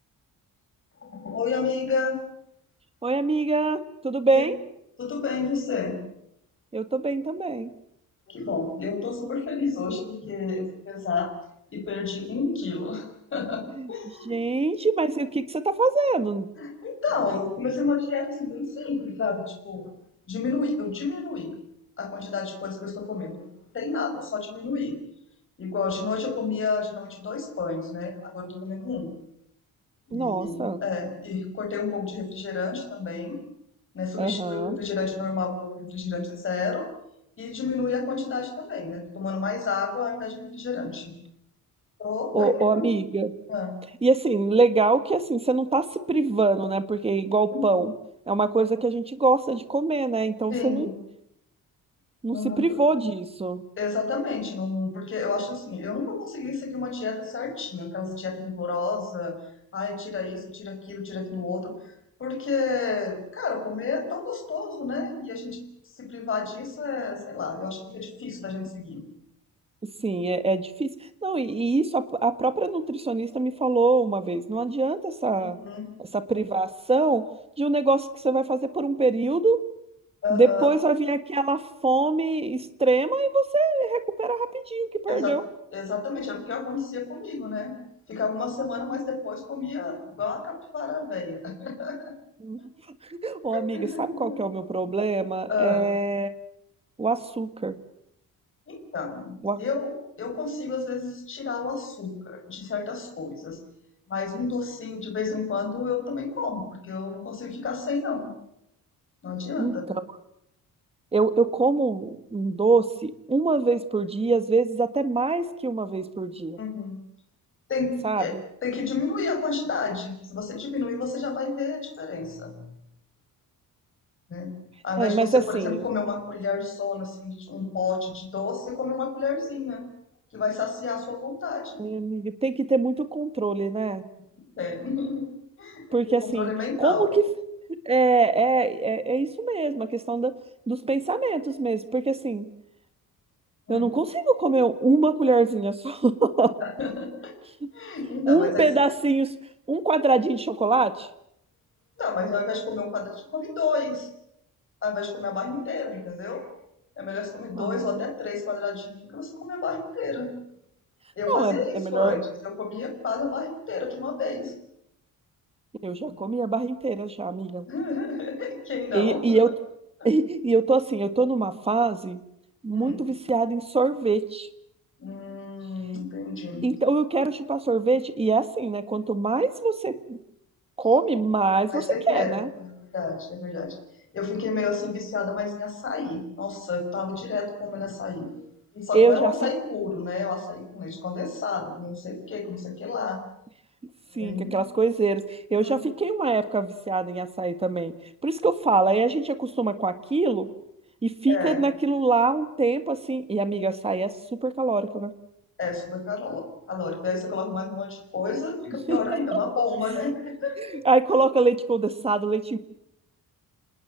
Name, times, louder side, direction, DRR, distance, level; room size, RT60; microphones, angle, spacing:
voice 1, 1.0-2.2 4.3-4.5 5.0-6.0 8.3-11.3 11.7-14.4 16.6-19.9 20.3-21.6 22.0-23.5 23.7-25.0 25.6-29.2 30.1-33.4 33.9-36.9 37.4-41.1 42.0-42.9 43.5-43.8 47.5-47.7 50.5-51.0 52.3-52.8 53.8-59.4 59.7-61.9 62.2-65.6 66.0-69.0 75.4-75.9 80.2-80.7 85.1-85.4 85.7-92.2 92.6-92.7 93.5-94.4 95.5-95.9 98.7-103.6 104.1-108.3 109.2-109.8 116.6-117.0 117.7-118.3 118.6-122.8 124.3-124.5 124.8-129.9 130.3-131.8 134.4-135.3 135.6-137.2 143.7-143.9 146.6-147.4 147.7-148.7 152.0-154.1 154.8-156.5 157.0-160.4 161.2-164.5 167.7-169.4 170.0-170.1 172.7-173.0 175.0-176.7 181.7-183.8 184.1-188.4 188.7-193.2 194.1-194.6 195.6-195.8 201.3-201.6 205.6-210.8, left 4 dB, 35° left, 4 dB, 5.3 m, -30 dB
voice 2, 3.0-4.6 6.7-7.7 13.8-13.9 14.3-16.5 30.1-30.8 34.2-34.8 42.3-43.3 44.0-47.9 48.3-50.9 52.2-53.6 70.0-70.9 71.2-75.6 76.1-77.3 77.6-79.6 80.3-85.4 92.4-92.7 93.0-96.3 97.0-97.8 99.4-99.6 109.6-109.7 111.1-116.6 118.0-118.4 125.0-125.9 131.8-134.0 135.9-136.5 136.8-137.3 137.7-140.3 140.7-142.5 143.7-146.5 148.3-149.3 149.7-151.1 157.6-158.0 161.3-162.2 165.8-167.7 168.9-169.5 170.0-172.2 172.6-174.5 176.6-180.2 180.8-182.5 188.9-189.5 194.2-197.9 198.2-200.5 201.0-204.1 204.4-205.1 208.9-209.0 209.3-209.4 210.6-212.6, right 3 dB, 15° right, 11 dB, 1.7 m, -24 dB
28.0 x 20.0 x 7.6 m, 0.78 s
cardioid pair, 180°, 36 cm